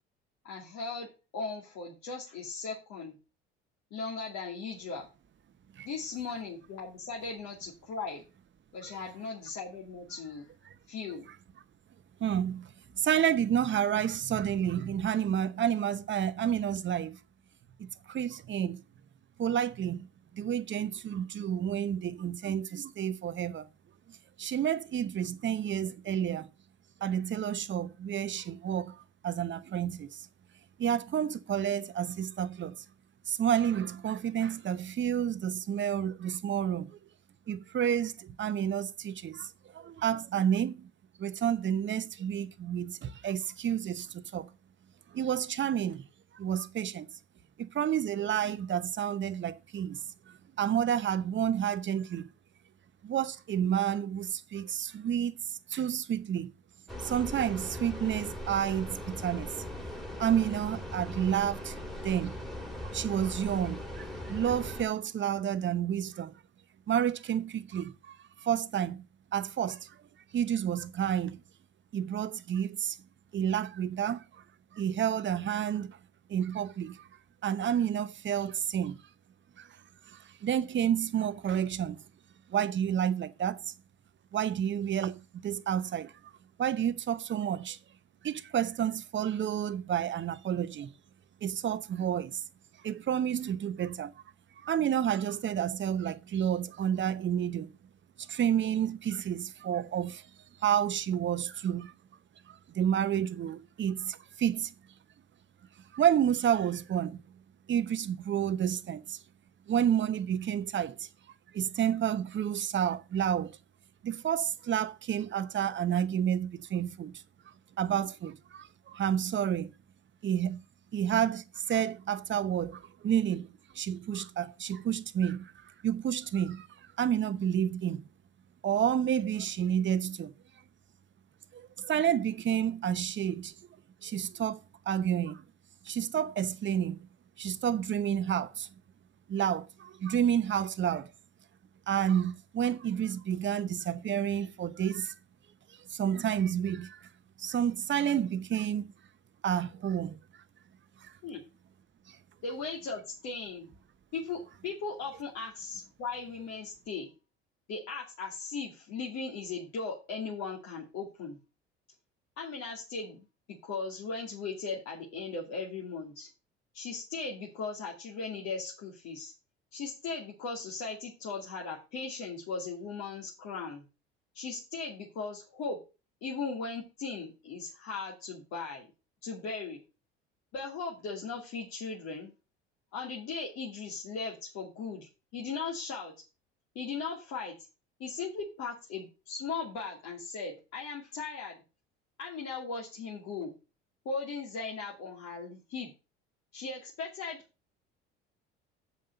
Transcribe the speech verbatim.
I held on for just a second longer than usual. This morning, she had decided not to cry, but she had not decided not to feel. Hmm. Silence did not arise suddenly in animal, animals, uh, Amina's life. It creeps in politely, the way gentle do when they intend to stay forever. She met Idris ten years earlier at the tailor shop where she worked as an apprentice. He had come to collect her sister clothes, smiling with confidence that fills the smell the small room. He praised Amina's teachers, asked her name, returned the next week with excuses to talk. He was charming, he was patient. He promised a life that sounded like peace. Her mother had warned her gently, watch a man who speaks sweet too sweetly. Sometimes sweetness hides bitterness. Amina had laughed then. She was young. Love felt louder than wisdom. Marriage came quickly. First time. At first, Idris was kind. He brought gifts. He laughed with her. He held her hand in public. And Amina felt seen. Then came small corrections. Why do you lie like that? Why do you wear this outside? Why do you talk so much? Each question followed by an apology, a soft voice, a promise to do better. Amina adjusted herself like cloth under a needle, streaming pieces for of how she was to the marriage rule. It fit. When Musa was born, Idris grew distant. When money became tight, his temper grew sou- loud. The first slap came after an argument between food about food. I'm sorry, he, he had said afterward, kneeling. She pushed her, she pushed me. You pushed me. Amina believed him. Or maybe she needed to. Silence became a shade. She stopped arguing. She stopped explaining. She stopped dreaming out loud, dreaming out loud. And when Idris began disappearing for days, sometimes weeks, some silence became a home. Hmm. The weight of staying. People people often ask why women stay. They ask as if living is a door anyone can open. Amina stayed because rent waited at the end of every month. She stayed because her children needed school fees. She stayed because society taught her that patience was a woman's crown. She stayed because hope, even when thin, is hard to buy, to bury. But hope does not feed children. On the day Idris left for good, he did not shout, he did not fight. He simply packed a small bag and said, I am tired. Amina watched him go, holding Zainab on her hip. She expected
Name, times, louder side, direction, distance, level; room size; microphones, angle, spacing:
voice 1, 0.4-3.2 3.9-5.1 5.8-8.2 8.7-10.5 10.9-11.3 151.2-151.4 152.4-153.7 154.1-157.1 157.7-161.4 162.4-166.3 166.7-169.3 169.7-173.8 174.3-175.8 176.2-178.9 179.2-179.8 180.5-182.3 182.9-186.1 186.7-187.6 188.0-191.6 192.2-193.5 194.0-195.9 196.5-197.4, left 4 dB, 55° left, 2.5 m, -38 dB
voice 2, 12.2-12.6 12.9-17.2 18.1-18.8 19.4-20.1 20.3-23.7 24.4-26.5 27.0-30.3 30.8-32.8 33.3-37.0 37.5-39.5 39.7-40.9 41.2-44.5 45.1-46.0 46.3-47.1 47.6-50.0 50.6-52.3 53.0-55.4 55.7-56.5 57.0-59.5 60.2-62.4 62.9-66.3 66.9-68.2 68.4-69.0 69.3-69.9 70.3-71.4 71.9-73.0 73.3-74.2 74.7-76.0 76.3-77.0 77.4-79.0 79.6-79.7 80.4-82.0 82.5-83.7 84.3-86.1 86.6-87.8 88.2-90.9 91.4-92.4 92.8-94.1 94.6-97.7 98.2-100.2 100.6-101.9 102.5-104.7 105.9-107.2 107.7-109.2 109.7-111.1 111.5-113.6 114.0-117.1 117.8-119.7 120.2-120.6 120.9-125.5 125.8-126.7 127.0-128.1 128.6-130.3 131.5-133.5 134.0-134.6 134.9-135.4 135.9-137.0 137.4-138.7 139.3-141.1 141.9-145.1 145.9-147.0 147.4-148.9 149.4-150.2 151.0-151.1 152.1-152.2, right 9 dB, 35° right, 0.9 m, -30 dB
sound 1, 56.9-64.8, left 1 dB, ahead, 2.3 m, -40 dB
7.6 x 5.5 x 6.7 m
hypercardioid pair, 65°, 33 cm